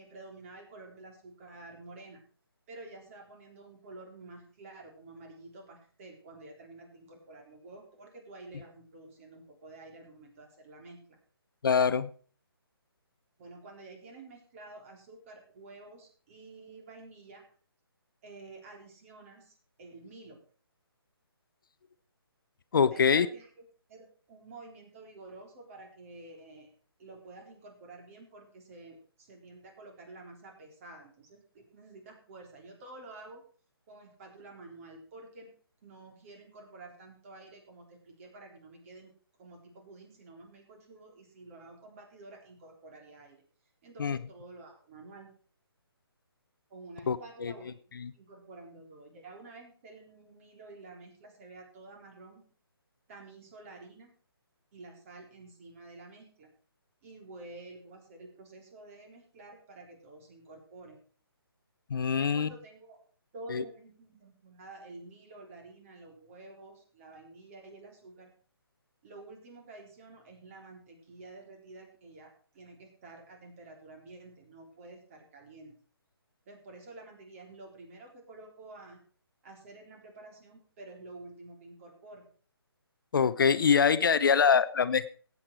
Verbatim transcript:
predominaba el color del azúcar morena, pero ya se va poniendo un color más claro, como amarillito pastel, cuando ya terminas de incorporar los huevos, porque tú ahí le vas introduciendo un poco de aire al momento de hacer la mezcla. Claro. Bueno, cuando ya tienes mezclado azúcar, huevos y vainilla, eh, adicionas el Milo. Ok. Un movimiento vigoroso para que lo puedas incorporar bien, porque se, se tiende a colocar la masa pesada, entonces necesitas fuerza. Yo todo lo hago con espátula manual porque no quiero incorporar tanto aire, como te expliqué, para que no me queden como tipo pudín, sino más melcochudo, y si lo hago con batidora incorporaría aire. Entonces mm. todo lo hago manual. Con una okay, espátula voy okay. incorporando todo. Ya una vez esté el Milo y la mezcla se vea toda marrón, tamizo la harina y la sal encima de la mezcla y vuelvo a hacer el proceso de mezclar para que todo se incorpore. Mm. Cuando tengo todo okay. incorporada, el Milo, la harina, los huevos, la vainilla y el azúcar, lo último que adiciono es la mantequilla derretida, que ya tiene que estar a temperatura ambiente, no puede estar caliente. Entonces, por eso la mantequilla es lo primero que coloco a, a hacer en la preparación, pero es lo último que incorporo. Ok, y ahí quedaría la, la mezcla.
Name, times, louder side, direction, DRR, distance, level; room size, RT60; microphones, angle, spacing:
voice 1, 0.0-2.2 2.7-11.2 13.4-17.5 18.2-20.4 22.9-23.5 23.9-26.7 27.0-33.4 33.9-35.5 35.8-39.1 39.4-43.4 43.8-45.3 46.7-47.8 48.1-52.4 53.1-54.1 54.7-56.5 57.0-61.0 62.2-63.0 63.3-68.3 69.0-75.8 76.5-79.0 79.4-82.3, right 2 dB, 35° right, 3 dB, 3.7 m, -50 dB
voice 2, 11.6-12.1 22.7-23.3 44.0-44.2 47.1-47.2 47.4-47.5 48.0-48.1 61.9-62.5 63.5-63.6 83.1-85.1, left 6 dB, 55° left, 14 dB, 0.7 m, -24 dB
15.5 x 8.6 x 4.7 m, 0.43 s
figure-of-eight pair, 150°, 13 cm